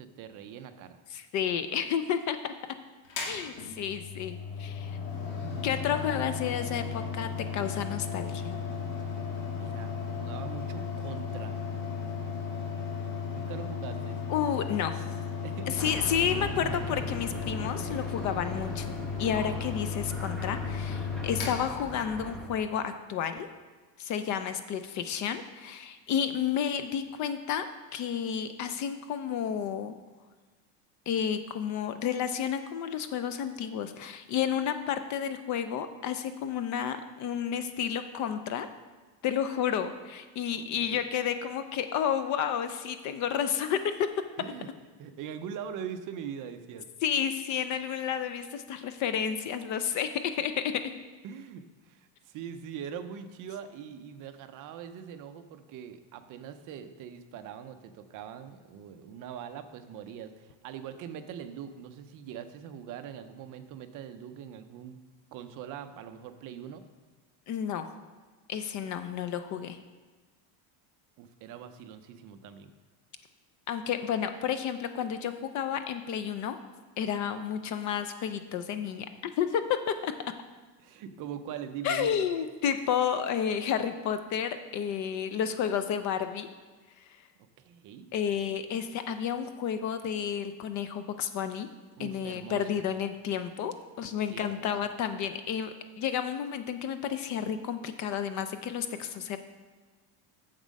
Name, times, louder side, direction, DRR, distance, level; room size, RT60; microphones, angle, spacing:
voice 1, 0.0-1.0 9.5-11.6 13.3-14.2 15.4-15.8 16.3-16.7 40.8-41.0 44.4-44.7 45.0-46.9 51.2-65.0 65.3-66.8 71.2-72.7 80.8-82.2 87.6-88.1 92.0-92.8 94.0-94.7, right 8 dB, 45° right, 9 dB, 0.6 m, -42 dB
voice 2, 1.1-2.5 3.3-5.0 5.6-8.6 14.3-15.0 15.7-23.5 24.0-27.7 27.9-29.9 31.1-38.7 39.2-44.1 47.0-50.8 67.5-67.9 68.5-69.8 73.7-76.6 77.0-79.1 79.4-80.1 81.8-86.5 87.0-87.2 88.1-91.7 92.0-95.7 96.0-99.4, left 8 dB, 40° left, 10 dB, 0.4 m, -31 dB
Mechanical fan, 3.0-22.4, left 6 dB, 85° left, 2.7 m, -35 dB
sound 1, 15.8-22.5, right 1 dB, ahead, 0.7 m, -40 dB
7.4 x 7.3 x 5.2 m, 1.3 s
cardioid pair, 150°, 48 cm